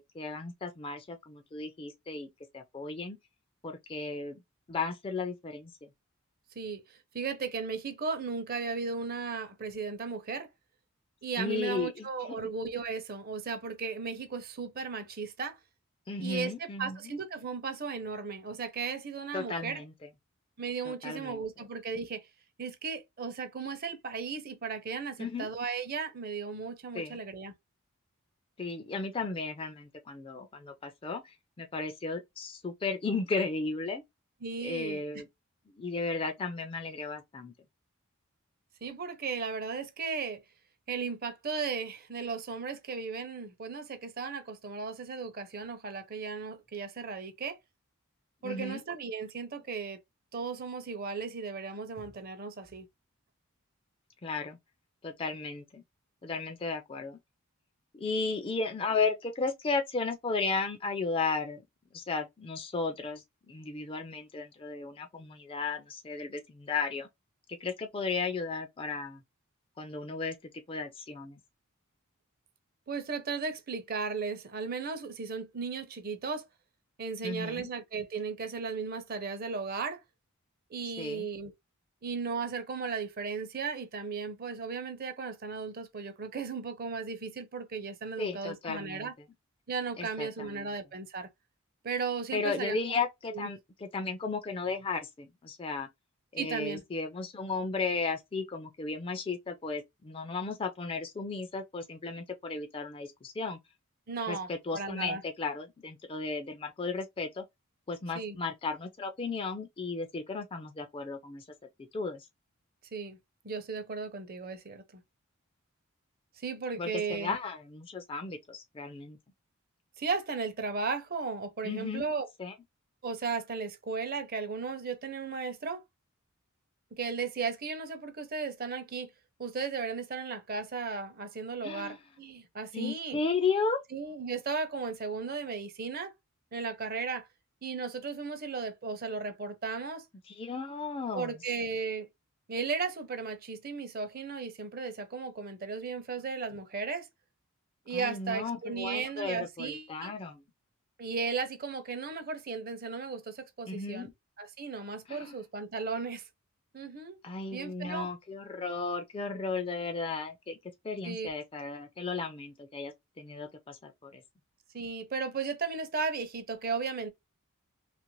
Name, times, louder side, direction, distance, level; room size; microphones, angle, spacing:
voice 1, 0.0-3.2 3.6-4.4 4.7-5.9 11.4-12.4 16.1-17.2 19.3-19.9 20.9-21.4 25.2-25.5 26.9-27.2 28.6-34.0 34.6-35.3 35.8-37.5 48.4-48.8 54.2-54.6 55.0-55.8 56.2-57.2 57.9-61.6 61.9-67.1 67.5-69.2 69.8-70.4 70.7-71.4 77.2-77.7 81.0-81.3 88.2-89.1 90.0-90.7 92.3-95.9 96.3-103.6 104.3-107.4 107.9-111.4 111.9-112.3 116.8-119.2 121.6-122.0 122.4-122.5 131.6-132.0 132.7-133.8 140.3-141.4 147.9-150.4 153.7-154.1 155.1-155.4 157.2-160.6 160.8-164.2, left 4 dB, 25° left, 0.3 m, -35 dB
voice 2, 6.6-10.5 11.2-15.6 16.2-19.8 20.6-22.3 22.6-27.5 34.4-35.0 38.8-40.4 40.9-47.6 48.4-50.0 50.3-52.9 72.9-76.4 77.0-80.0 80.7-81.5 82.0-89.1 89.7-91.3 91.8-92.8 93.3-93.5 96.4-96.8 104.1-105.2 108.1-108.4 112.9-113.2 113.4-115.0 116.4-117.4 120.0-122.3 123.0-125.8 126.9-129.1 129.4-133.2 133.9-136.1 136.5-137.3 137.6-140.1 141.1-142.1 142.5-147.1 147.9-150.1 151.0-154.1 154.4-156.3 156.7-157.2 157.5-158.1 161.0-161.3 164.7-167.1, right 5 dB, 45° right, 0.6 m, -35 dB
2.8 x 2.5 x 3.0 m
head